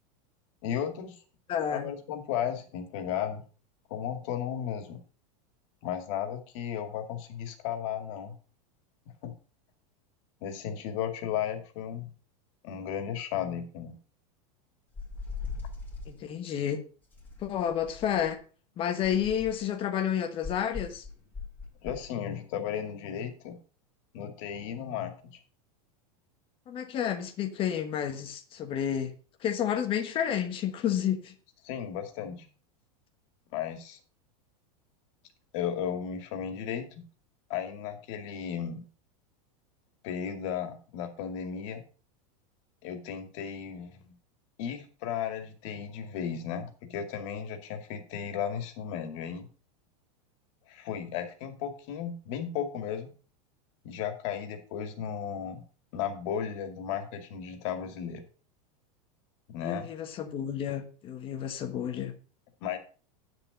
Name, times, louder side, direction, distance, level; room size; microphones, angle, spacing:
voice 1, 0.6-1.2 1.7-3.4 3.9-5.0 5.8-8.4 9.2-9.3 10.4-12.1 12.6-14.0 21.8-23.6 24.1-25.1 31.6-32.5 33.5-34.0 35.5-37.0 37.5-38.9 40.0-41.8 42.8-44.1 44.6-49.5 50.7-53.1 53.8-55.6 55.9-58.2 59.5-59.9 62.6-62.8, left 8 dB, 55° left, 2.4 m, -34 dB
voice 2, 1.5-1.9 16.1-16.8 17.4-18.4 18.8-21.0 26.7-29.1 29.4-31.3 59.6-62.1, left 9 dB, 30° left, 1.3 m, -30 dB
sound 1, 14.9-16.2 17.1-18.4 19.0-19.7 20.4-22.1, left 4 dB, 10° left, 2.3 m, -40 dB
9.8 x 7.0 x 5.3 m
supercardioid pair, 160°, 19 cm